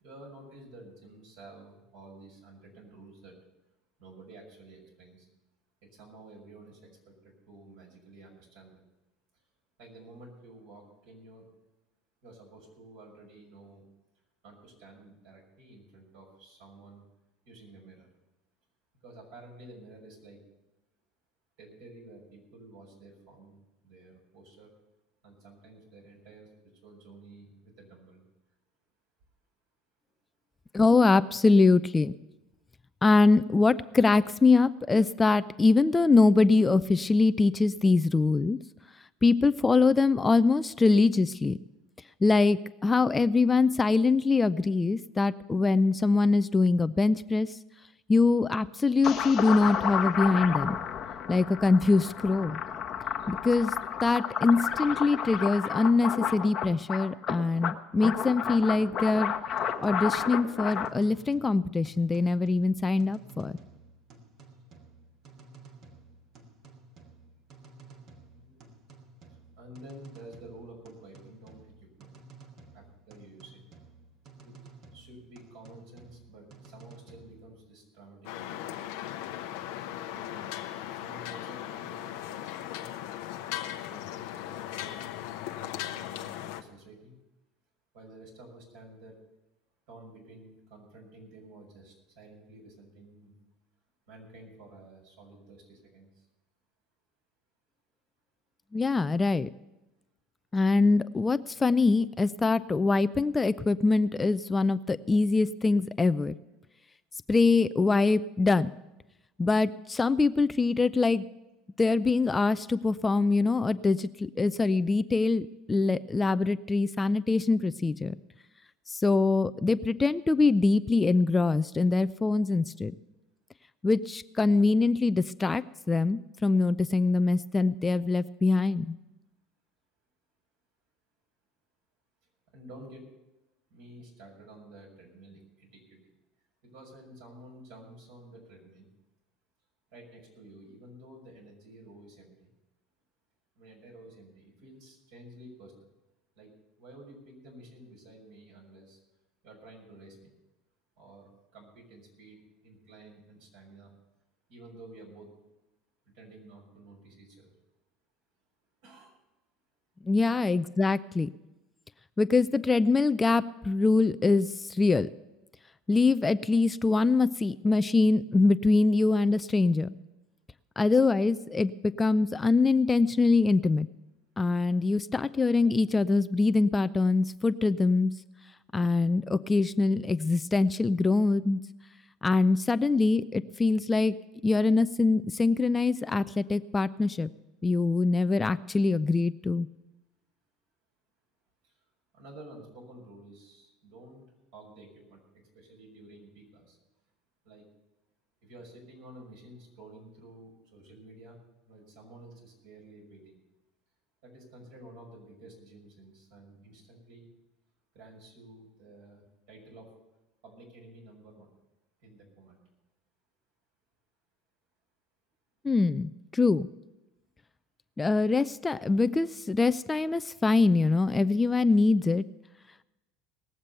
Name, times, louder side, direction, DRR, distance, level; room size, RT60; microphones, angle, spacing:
voice 1, 0.0-3.3 4.0-5.3 5.8-8.8 9.8-11.4 12.2-13.8 14.4-17.0 17.4-18.1 19.0-20.4 21.6-23.6 23.8-24.7 25.2-26.5 26.8-28.2 68.3-68.7 69.6-71.7 72.0-72.1 72.7-73.6 74.4-74.5 74.9-78.8 80.1-80.5 80.9-82.5 82.8-83.0 83.4-87.1 87.9-89.1 89.9-93.3 94.1-96.2 132.5-133.0 133.7-136.0 136.6-138.9 139.9-142.5 143.6-145.7 146.3-146.5 146.8-149.0 149.4-150.3 151.0-153.9 154.5-155.3 156.1-157.5 158.8-159.2 191.6-191.7 192.1-194.2 194.5-195.2 195.5-196.8 197.4-197.7 198.4-201.4 201.6-203.3 204.2-207.3 207.9-209.9 210.4-211.5 212.0-212.6, right 2 dB, 75° right, -1 dB, 6.0 m, -51 dB
voice 2, 30.7-32.1 33.0-38.6 39.2-41.6 42.2-47.5 48.1-50.8 51.3-52.6 53.3-53.7 54.0-59.3 59.8-63.5 98.7-99.5 100.5-106.3 107.3-108.7 109.4-111.2 111.8-118.1 118.9-123.0 123.8-129.0 160.0-161.3 162.2-165.1 165.9-169.9 170.8-173.9 174.4-178.1 178.7-181.6 182.2-184.2 184.4-187.3 187.6-189.7 215.6-216.7 218.0-222.2, left 3 dB, 20° left, 14 dB, 0.5 m, -24 dB
sound 1, 49.0-60.9, left 8 dB, 45° left, 1.0 m, -32 dB
sound 2, 59.3-77.4, right 3 dB, 55° right, 2.1 m, -53 dB
sound 3, 78.3-86.6, left 12 dB, 70° left, 0.9 m, -38 dB
19.0 x 7.4 x 6.8 m, 0.99 s
hypercardioid pair, 80°, 0 cm